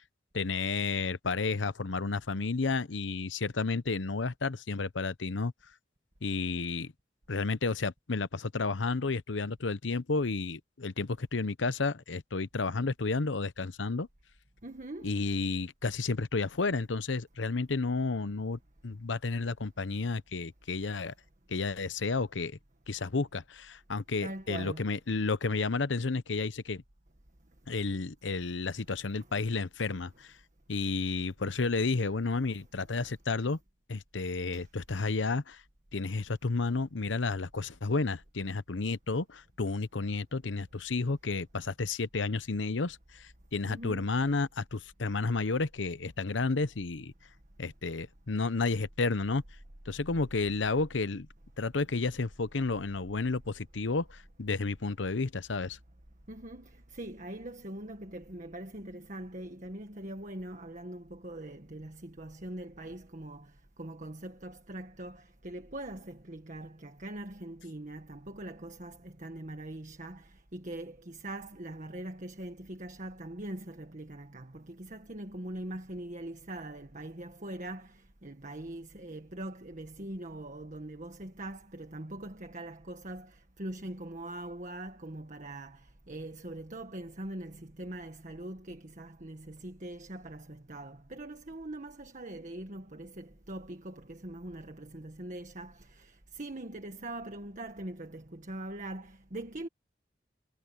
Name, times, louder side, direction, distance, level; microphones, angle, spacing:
voice 1, 0.3-5.5 6.2-6.9 7.3-14.1 15.0-21.1 21.5-22.6 22.9-26.8 27.7-30.3 30.7-33.6 33.9-35.6 35.9-47.1 47.6-49.4 49.9-51.3 51.6-55.8, left 3 dB, 90° left, 0.9 m, -31 dB
voice 2, 14.6-15.2 24.2-24.9 29.1-29.3 34.5-34.7 43.7-44.1 56.3-99.7, right 1 dB, 45° right, 1.6 m, -42 dB
head